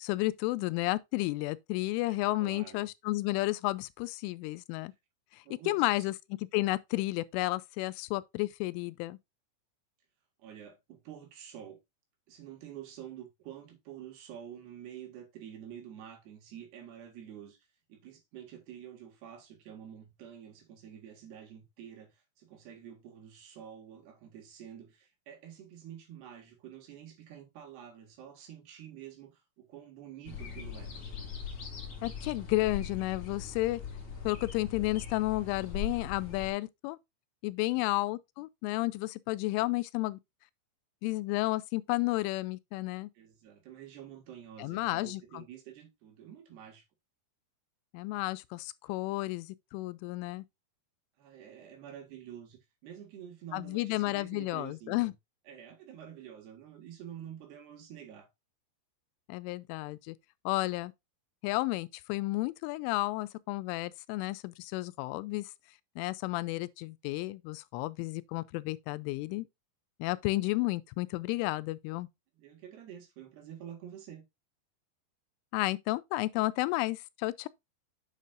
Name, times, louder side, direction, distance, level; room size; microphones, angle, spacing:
voice 1, 0.0-4.9 5.3-6.1 6.5-9.2 32.0-33.8 34.2-37.0 37.4-40.2 41.0-43.1 44.6-45.4 47.9-50.5 53.5-55.1 59.3-60.2 60.5-60.9 61.4-65.5 66.0-69.5 70.0-72.1 75.5-77.5, left 20 dB, 85° left, 3.1 m, -32 dB
voice 2, 2.1-2.9 5.5-6.1 10.4-11.8 12.3-30.9 37.7-37.8 43.2-46.8 51.2-55.1 55.5-58.3 72.4-74.2, right 10 dB, 65° right, 3.6 m, -48 dB
sound 1, 30.2-36.5, left 6 dB, 40° left, 2.4 m, -41 dB
8.4 x 7.3 x 2.5 m
omnidirectional pair, 5.5 m